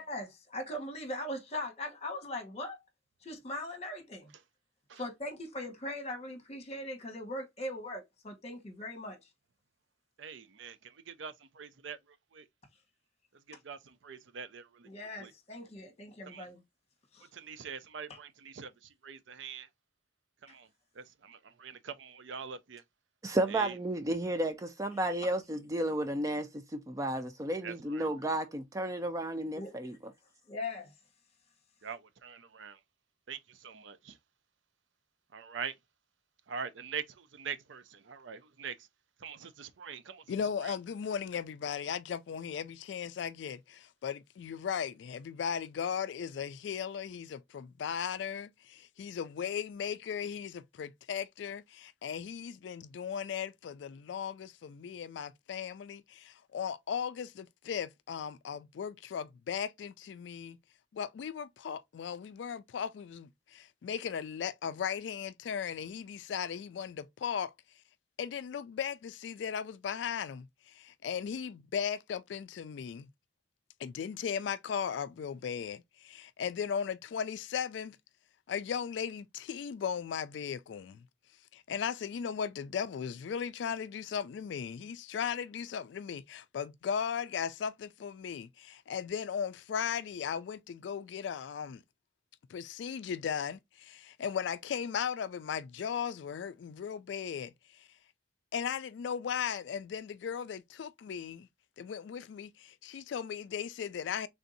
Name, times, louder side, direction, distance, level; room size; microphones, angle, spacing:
voice 1, 0.0-2.8 3.2-4.3 5.0-9.2 14.8-16.6 17.1-17.3 18.1-18.2 29.6-29.8 30.5-30.9, left 1 dB, 35° left, 1.2 m, -40 dB
voice 2, 10.2-12.5 13.5-14.9 15.2-15.3 16.3-16.5 17.3-19.7 20.4-20.7 20.9-22.8 23.5-23.8 27.6-28.1 31.8-32.8 33.3-34.2 35.3-35.7 36.5-38.7 39.2-40.2 40.6-40.8, right 6 dB, 75° right, 0.5 m, -44 dB
voice 3, 23.2-29.9, right 1 dB, 15° right, 0.4 m, -32 dB
voice 4, 40.3-60.6 60.9-67.5 68.2-73.1 73.8-78.0 78.5-81.0 81.5-91.8 92.5-97.9 98.5-101.5 101.8-104.3, left 7 dB, 65° left, 0.3 m, -37 dB
3.5 x 2.6 x 3.9 m
head